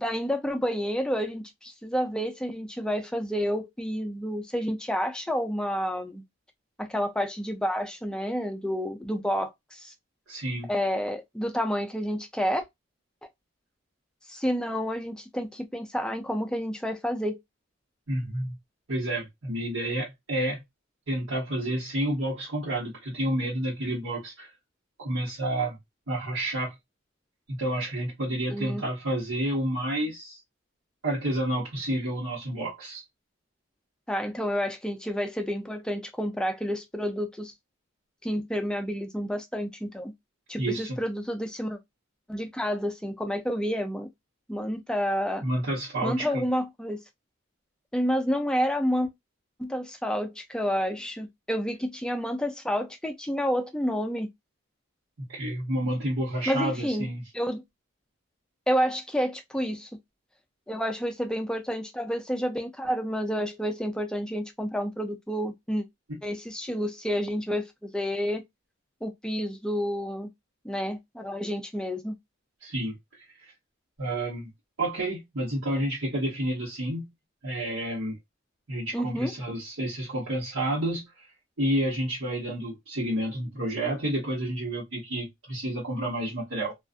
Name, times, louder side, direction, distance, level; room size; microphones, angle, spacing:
voice 1, 0.0-6.2 6.8-9.9 10.7-12.6 14.3-17.4 28.5-28.8 34.1-37.5 38.2-40.1 40.5-41.8 42.3-44.1 44.5-45.4 46.0-47.0 47.9-49.1 49.6-54.3 56.5-57.0 57.3-57.6 58.7-59.9 60.7-65.8 66.2-68.4 69.0-70.3 70.6-72.1 78.9-79.3, equal, 5° left, 0.4 m, -29 dB
voice 2, 10.3-10.7 18.1-18.5 18.9-20.6 21.1-24.5 25.0-25.8 26.1-26.7 27.5-30.4 31.0-33.0 40.6-41.0 45.4-46.4 55.2-57.2 66.1-66.2 72.6-73.5 74.0-74.5 74.8-77.1 77.4-78.2 78.7-81.2 81.6-86.7, right 1 dB, 75° right, 1.0 m, -30 dB
2.4 x 2.3 x 2.4 m
head